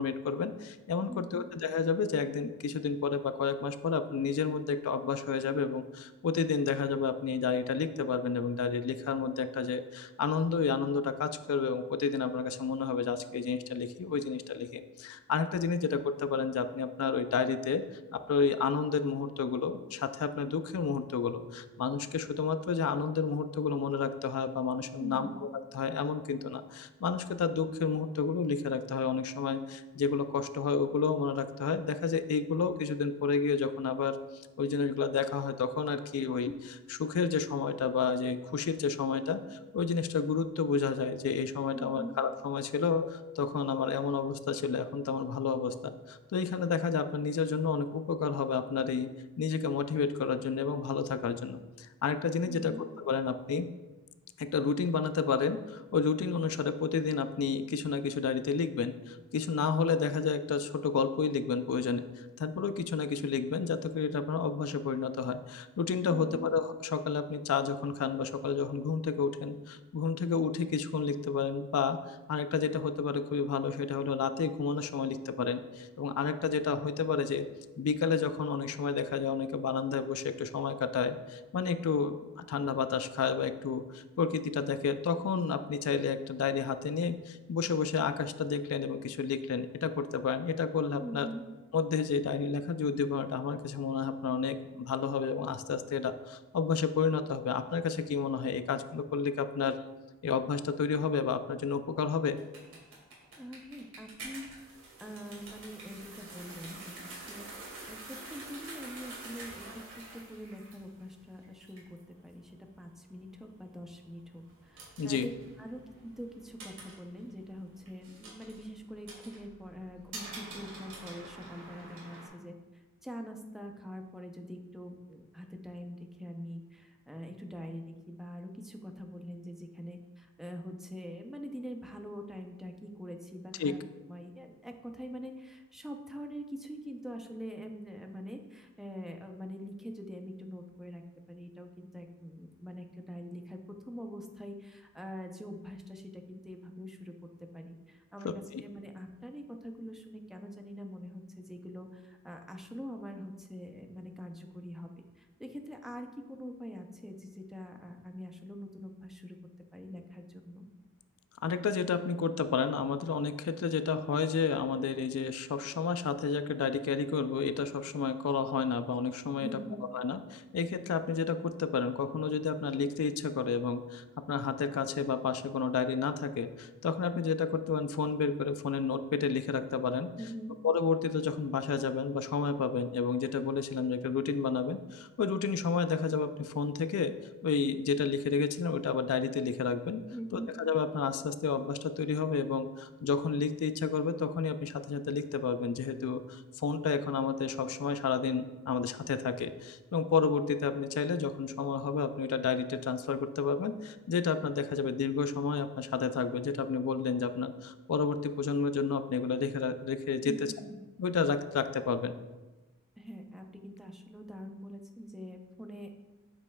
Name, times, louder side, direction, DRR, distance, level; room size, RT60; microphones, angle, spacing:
voice 1, 0.0-17.8 18.1-25.3 25.7-34.2 34.6-53.7 54.4-62.0 62.4-77.5 77.8-91.3 91.7-99.8 100.2-102.4 115.0-115.3 133.6-133.7 148.2-148.6 161.4-169.6 169.9-180.1 180.6-187.1 187.4-190.0 190.3-210.4 211.0-212.1, left 6 dB, 75° left, 12 dB, 0.3 m, -31 dB
voice 2, 1.1-1.5 25.0-25.4 41.7-42.2 52.4-52.8 66.1-66.5 91.0-91.5 103.4-109.7 109.9-115.3 115.6-133.8 134.1-141.0 141.3-154.9 155.2-159.4 159.7-160.6 169.4-169.9 180.2-180.6 190.1-190.5 210.2-210.8 213.0-215.9, equal, ahead, 4 dB, 0.5 m, -44 dB
sound 1, 102.4-122.3, right 2 dB, 65° right, 2.0 m, -48 dB
8.0 x 5.3 x 2.2 m, 1.2 s
head